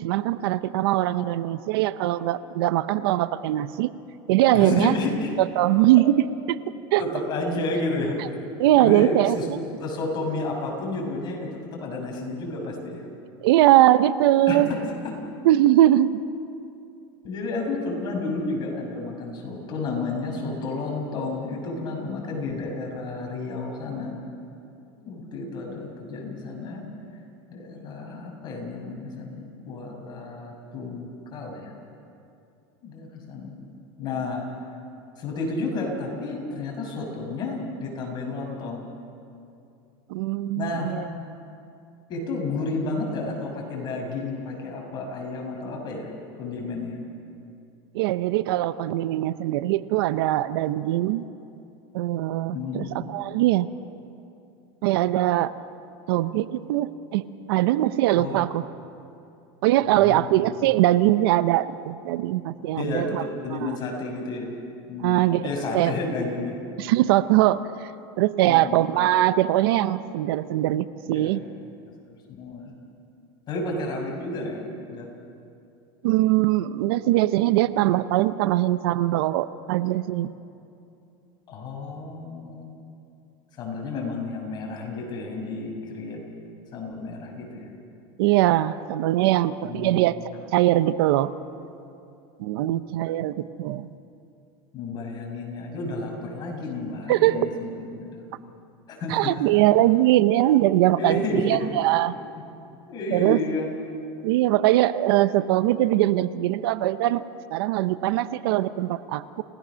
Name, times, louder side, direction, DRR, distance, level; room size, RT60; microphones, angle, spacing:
voice 1, 0.0-3.9 4.3-4.9 5.4-6.2 6.5-6.6 6.9-7.0 8.2-8.3 8.6-9.6 13.4-14.7 15.4-16.2 40.1-41.0 47.9-51.2 51.9-53.7 54.8-55.5 56.1-57.2 57.5-58.6 59.6-63.2 63.5-63.7 65.0-65.4 65.7-65.9 66.8-67.9 68.2-71.4 76.0-80.3 88.2-90.2 90.5-91.3 92.4-93.9 97.1-97.5 99.1-102.1 103.1-103.4 104.2-107.2 107.5-109.4, right 14 dB, 80° right, 14 dB, 0.8 m, -21 dB
voice 2, 4.5-5.3 7.0-8.4 8.7-9.5 9.8-13.1 14.5-14.8 17.2-24.1 25.0-26.8 27.5-31.7 32.8-33.6 34.0-34.4 35.2-38.9 40.5-41.0 42.1-46.1 46.4-47.0 52.5-52.9 58.2-58.4 59.8-60.3 62.7-64.6 64.9-66.6 68.5-68.8 71.1-71.4 72.4-72.7 73.5-75.1 81.5-82.7 83.6-86.2 86.7-87.7 89.6-90.0 92.6-92.8 94.7-98.2 98.9-99.3 101.0-101.6 102.9-103.7, left 2 dB, 35° left, 0 dB, 6.4 m, -31 dB
29.5 x 18.0 x 6.4 m, 2.6 s
supercardioid pair, 140°, 12 cm